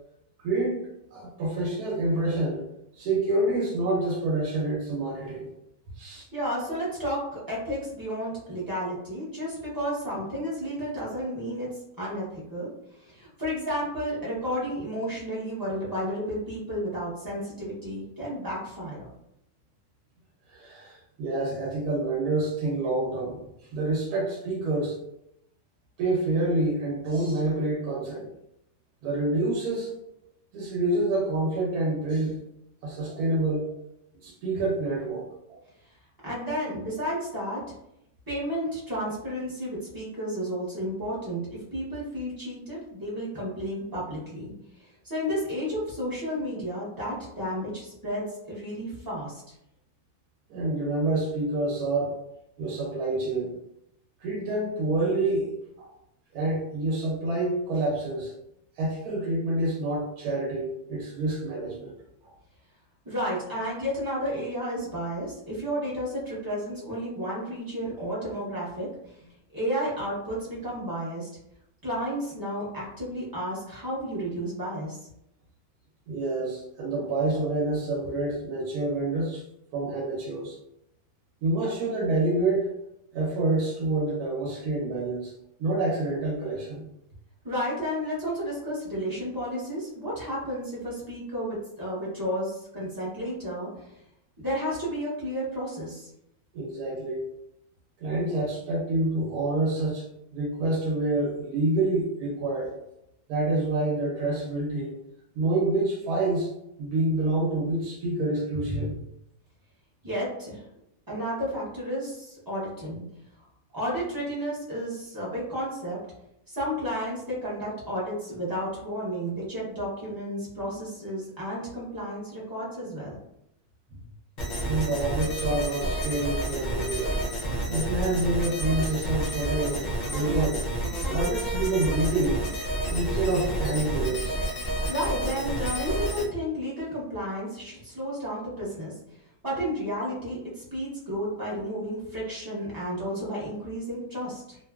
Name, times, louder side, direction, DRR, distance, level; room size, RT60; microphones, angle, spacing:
voice 1, 0.4-0.8 1.1-2.6 3.0-5.5 6.0-6.2 20.5-23.4 23.7-25.0 26.0-28.3 29.0-29.9 30.5-32.4 32.8-33.8 34.2-35.6 50.5-52.2 52.6-53.5 54.2-55.9 56.3-58.3 58.8-61.9 76.1-79.4 79.7-80.6 81.4-82.7 83.1-85.3 85.6-86.9 96.5-97.3 98.0-100.1 100.3-102.7 103.3-105.0 105.3-106.5 106.8-109.0 124.6-127.2 127.7-130.6 131.1-132.4 132.9-134.4, right 2 dB, 80° right, -2 dB, 1.1 m, -27 dB
voice 2, 6.3-11.7 12.0-12.7 13.0-19.1 36.2-37.6 38.3-44.5 44.8-49.4 63.0-69.2 69.5-71.3 71.8-75.0 87.4-93.8 94.4-96.1 110.0-110.6 111.1-113.0 113.7-116.0 116.5-123.2 134.9-138.9 139.4-144.6, equal, 25° right, -8 dB, 0.4 m, -32 dB
sound 1, 124.4-136.2, right 1 dB, 90° left, 0.5 m, -30 dB
2.8 x 2.2 x 2.2 m, 0.81 s
omnidirectional pair, 1.6 m